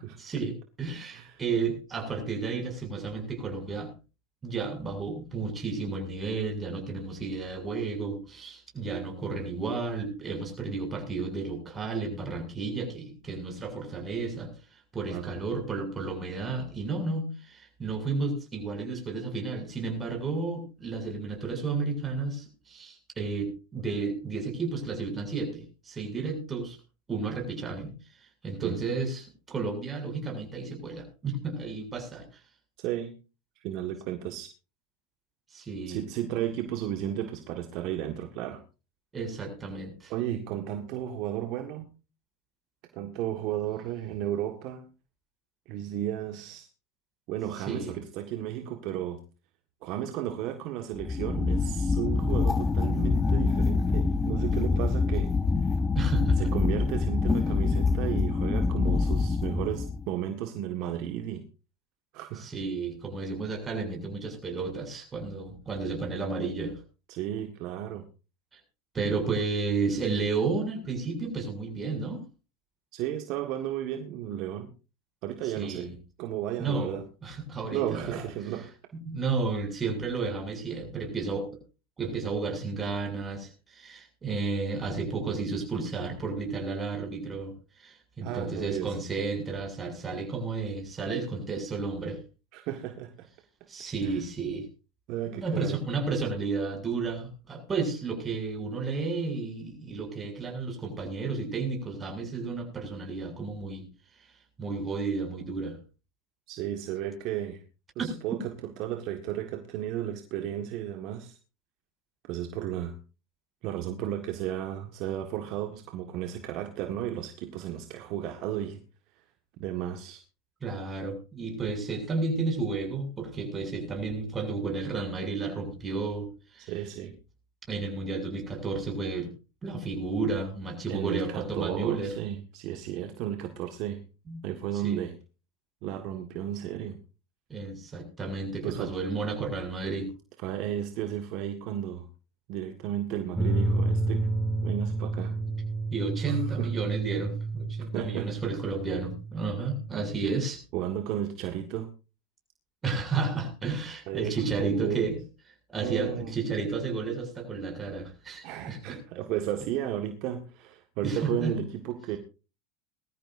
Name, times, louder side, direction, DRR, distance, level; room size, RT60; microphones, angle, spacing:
voice 1, 0.2-3.9 4.4-14.5 14.9-26.8 27.1-27.9 28.4-32.2 35.5-36.0 39.1-40.1 47.7-47.9 55.9-56.5 62.4-66.8 68.5-68.6 68.9-72.2 75.4-75.9 76.6-78.3 78.9-81.5 82.0-92.2 93.7-94.7 95.3-103.9 104.6-105.8 108.0-108.1 120.6-126.3 126.5-126.7 127.7-129.3 129.6-132.1 134.3-134.5 134.8-135.0 137.5-140.1 145.9-150.6 152.8-155.2 155.7-159.0 161.0-161.6, right 4 dB, 25° right, 3 dB, 7.1 m, -32 dB
voice 2, 1.1-1.4 15.1-15.3 28.6-28.8 32.8-33.1 33.6-34.5 35.9-38.6 40.1-41.9 42.9-44.9 45.7-46.7 47.3-49.2 49.8-55.3 55.6-55.8 56.4-61.5 62.1-62.5 67.1-68.1 72.9-74.7 75.2-75.9 76.2-77.0 77.7-78.7 88.2-89.0 92.5-93.3 94.0-94.2 95.1-95.8 106.5-107.6 108.0-111.4 112.3-113.0 113.6-118.8 119.6-120.2 126.7-127.1 130.9-134.0 134.4-135.2 135.8-137.0 138.6-138.9 140.4-142.1 142.5-144.3 144.6-145.4 146.3-146.7 147.9-148.3 150.7-151.9 154.1-155.1 155.8-156.4 158.4-162.2, right 11 dB, 60° right, 5 dB, 1.7 m, -34 dB
sound 1, 51.0-60.1, left 4 dB, 20° left, 0.9 m, -25 dB
sound 2, 143.4-150.3, right 2 dB, 5° right, 2.1 m, -30 dB
21.5 x 13.5 x 2.7 m, 0.32 s
hypercardioid pair, 95°, 0 cm